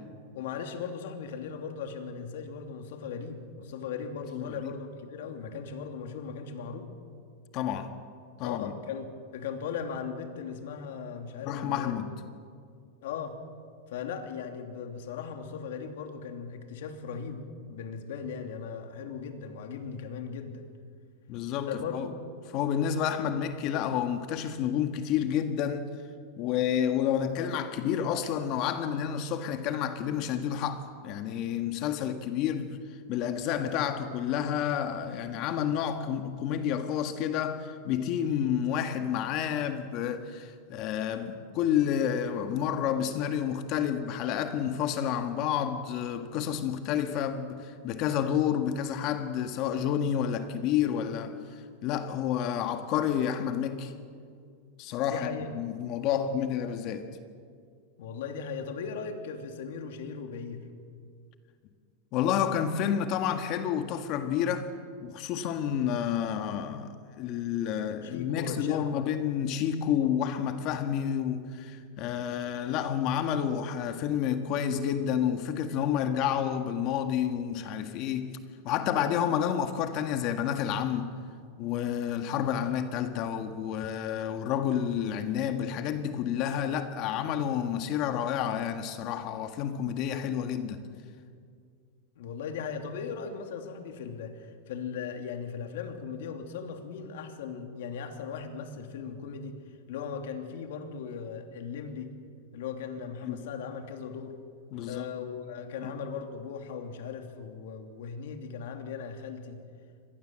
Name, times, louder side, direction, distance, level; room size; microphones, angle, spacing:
voice 1, 0.3-6.9 8.4-11.9 13.0-13.4 13.9-17.4 17.7-20.6 21.7-22.1 55.0-55.5 56.1-56.3 58.0-60.6 68.0-69.0 92.1-99.6 99.9-102.1 102.5-104.4 104.9-109.6, left 6 dB, 75° left, 3.0 m, -38 dB
voice 2, 4.3-4.7 7.5-7.9 8.4-8.7 11.4-12.1 21.3-22.1 22.5-25.9 26.4-32.8 33.1-53.9 54.8-57.1 62.1-64.7 65.0-78.4 78.6-81.1 81.6-90.8 103.2-103.4 104.7-105.0 105.8-105.9, left 9 dB, 45° left, 1.6 m, -30 dB
24.5 x 19.5 x 7.7 m
supercardioid pair, 140°, 0 cm